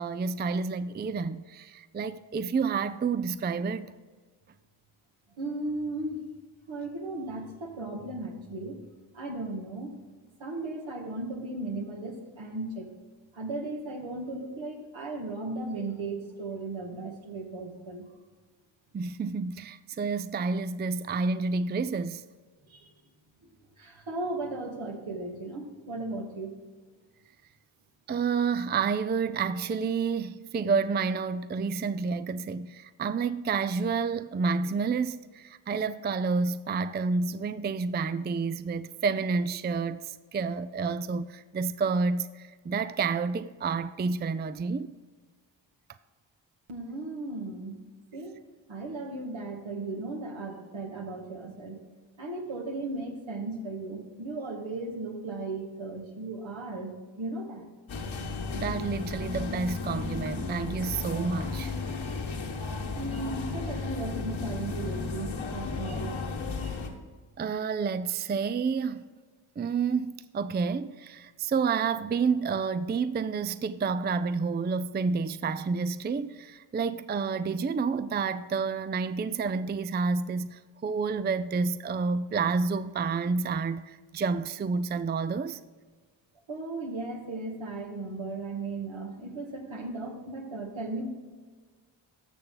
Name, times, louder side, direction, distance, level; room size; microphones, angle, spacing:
voice 1, 0.0-3.9 18.9-22.2 28.1-44.9 58.6-61.7 67.4-69.1 69.6-85.6, right 5 dB, 25° right, 0.4 m, -29 dB
voice 2, 5.4-6.3 6.7-8.8 9.1-10.0 10.4-12.9 13.3-18.1 22.6-22.9 23.8-26.5 46.7-47.8 48.1-48.4 48.7-51.8 52.2-57.7 62.9-66.2 86.5-91.1, right 2 dB, 75° right, 2.0 m, -36 dB
sound 1, 57.9-66.9, left 4 dB, 75° left, 1.4 m, -34 dB
12.5 x 6.7 x 3.9 m
cardioid pair, 45°, 47 cm